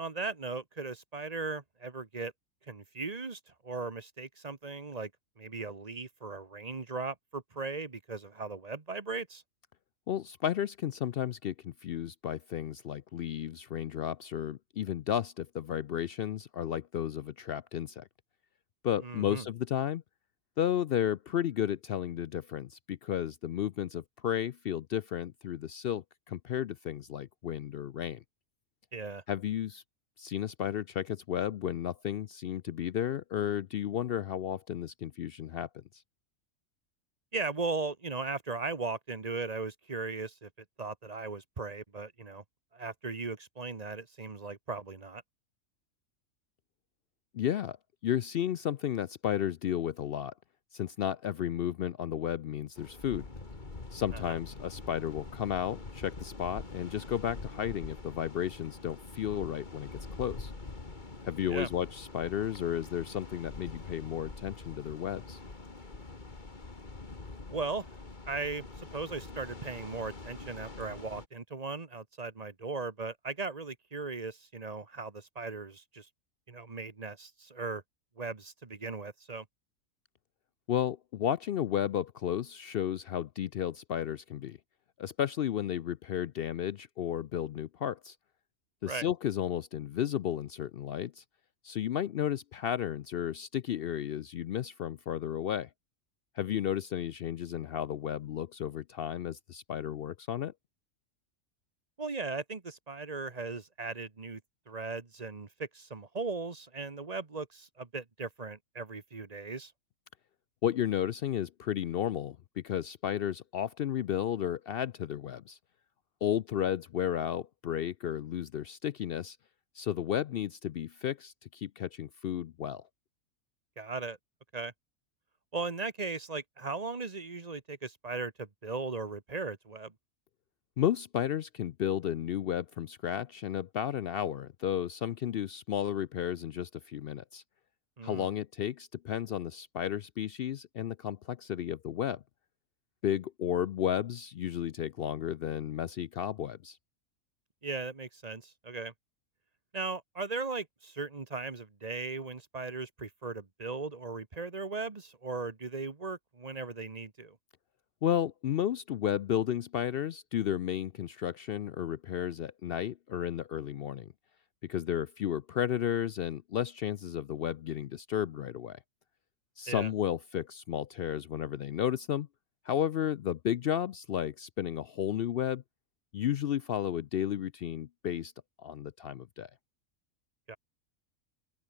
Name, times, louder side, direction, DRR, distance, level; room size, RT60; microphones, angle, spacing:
voice 1, 0.0-2.3 2.7-5.1 5.4-9.4 19.0-19.5 28.9-29.2 37.3-40.5 40.8-42.4 42.7-45.2 54.1-54.3 61.5-61.7 67.5-67.9 68.3-76.1 76.5-77.8 78.2-79.4 88.8-89.1 102.0-104.4 104.7-109.7 123.8-124.2 124.5-124.7 125.5-129.9 138.0-138.3 147.6-148.9 149.7-157.4 169.7-169.9 180.5-180.6, right 4 dB, 30° right, 1.4 m, -38 dB
voice 2, 10.1-18.1 18.8-20.0 20.6-28.2 29.3-29.8 30.2-35.7 47.3-47.8 48.0-50.3 50.7-53.3 53.9-60.5 61.2-65.4 80.7-84.6 85.0-88.2 88.8-91.2 91.6-95.7 96.4-100.5 110.6-115.6 116.2-119.4 119.7-122.9 130.8-137.4 138.0-142.2 143.0-146.8 158.0-164.1 164.7-168.8 169.6-172.3 172.6-175.6 176.1-178.3 178.6-179.5, left 10 dB, 65° left, 0.6 m, -33 dB
sound 1, 52.8-71.3, left 3 dB, 35° left, 2.3 m, -45 dB
open air
omnidirectional pair, 1.4 m